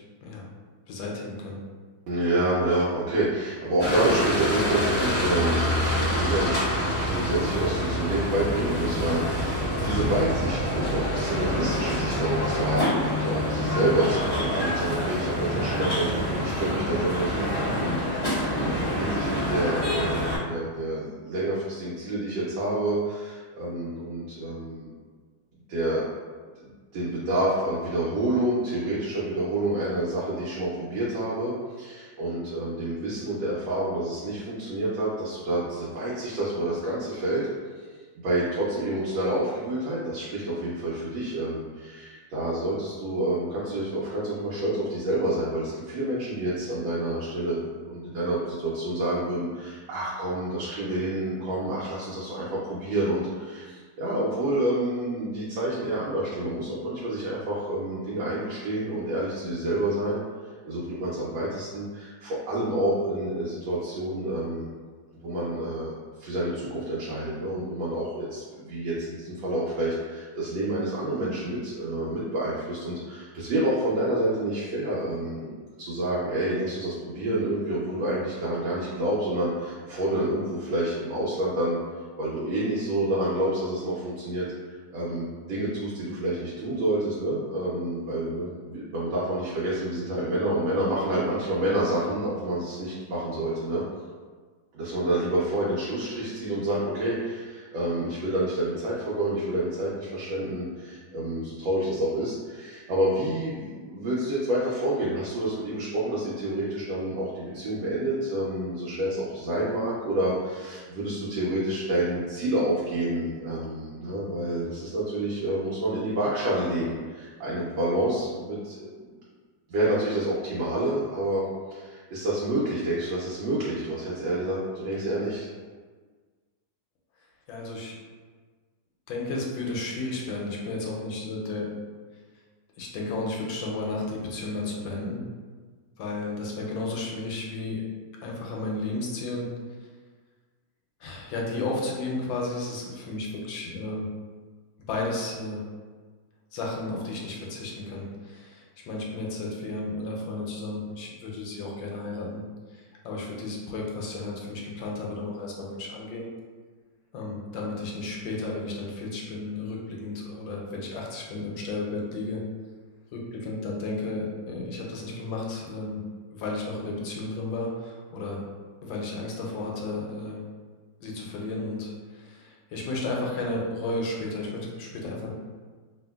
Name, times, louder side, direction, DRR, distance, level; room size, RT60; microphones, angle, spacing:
voice 1, 0.9-1.6 127.5-128.0 129.1-131.7 132.8-135.2 136.0-137.8 138.2-139.5 141.0-144.1 144.9-145.6 146.5-152.4 152.7-156.3 157.1-162.4 163.1-166.0 166.3-168.4 168.8-170.5 171.0-175.3, left 2 dB, 80° left, -2 dB, 1.3 m, -33 dB
voice 2, 2.1-24.9 25.7-26.1 26.6-37.5 37.7-37.9 38.2-60.2 60.4-64.7 65.2-75.5 75.8-81.8 82.2-84.5 84.9-93.8 94.7-119.1 119.7-125.5, right 1 dB, 75° right, -6 dB, 1.2 m, -28 dB
sound 1, 3.8-20.4, equal, 40° left, 0.3 m, -27 dB
2.8 x 2.7 x 2.2 m, 1.5 s
omnidirectional pair, 2.1 m